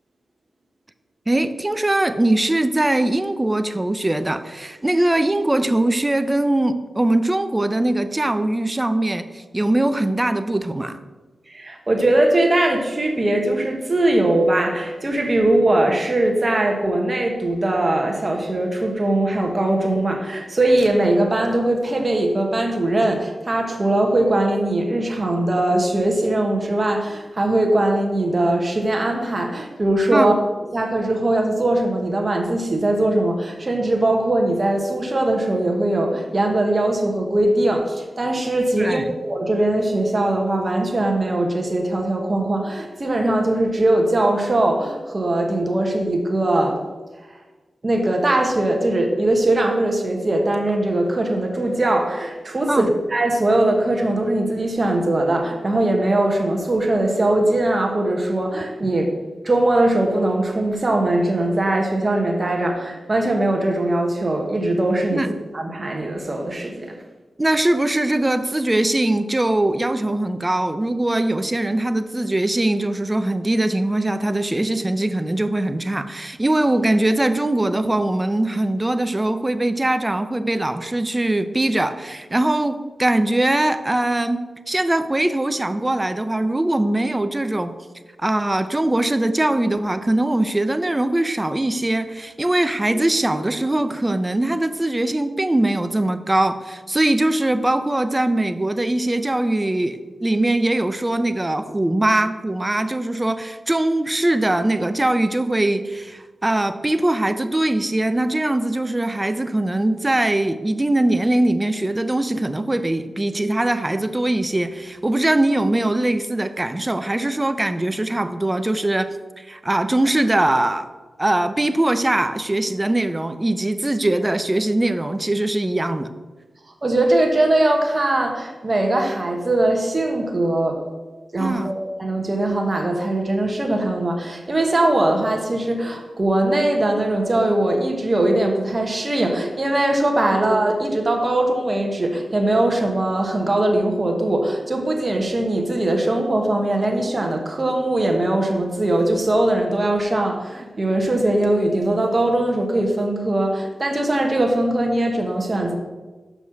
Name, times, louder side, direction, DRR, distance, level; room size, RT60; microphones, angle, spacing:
voice 1, 1.3-11.0 30.1-30.3 38.8-39.2 52.7-52.9 65.1-65.3 67.4-87.7 88.2-120.9 121.2-126.1 131.4-131.7, right 1 dB, 25° right, 10 dB, 0.6 m, -21 dB
voice 2, 11.5-30.3 30.7-46.8 47.8-59.1 59.4-65.2 65.5-67.0 126.8-130.8 131.3-155.7, right 1 dB, 45° right, 3 dB, 1.3 m, -20 dB
6.2 x 5.3 x 6.1 m, 1.3 s
cardioid pair, 40°, 0 cm